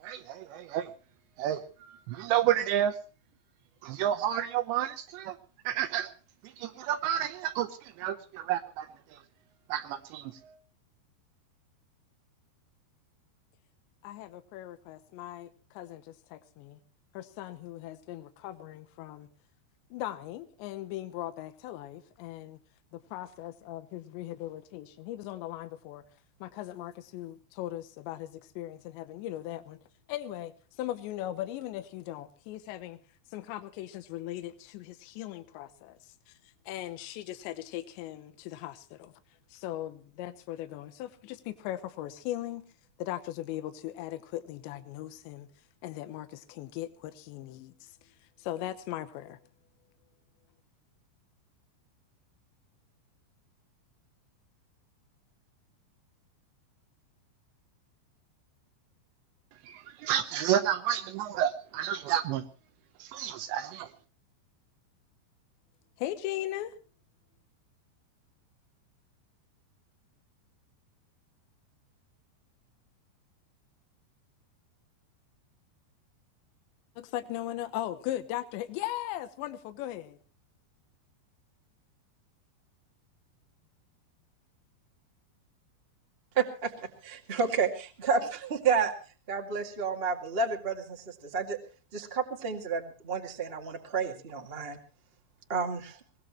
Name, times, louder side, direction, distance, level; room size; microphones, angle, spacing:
voice 1, 0.0-0.9 1.4-1.6 2.1-3.0 3.8-5.4 5.7-6.1 6.6-7.7 8.0-8.9 9.7-10.5 60.0-62.4 63.0-63.9, right 11 dB, 80° right, 3.2 m, -30 dB
voice 2, 14.0-16.8 17.1-19.3 19.9-22.6 22.9-26.0 26.4-29.8 30.1-33.0 33.3-39.1 39.5-42.6 43.0-45.5 45.8-48.1 48.4-49.4 66.0-66.8 77.0-80.2, left 13 dB, 85° left, 3.3 m, -39 dB
voice 3, 86.3-86.7 87.0-88.9 89.3-91.6 91.9-94.8 95.5-96.0, right 5 dB, 30° right, 1.0 m, -30 dB
23.0 x 18.5 x 3.0 m
omnidirectional pair, 5.1 m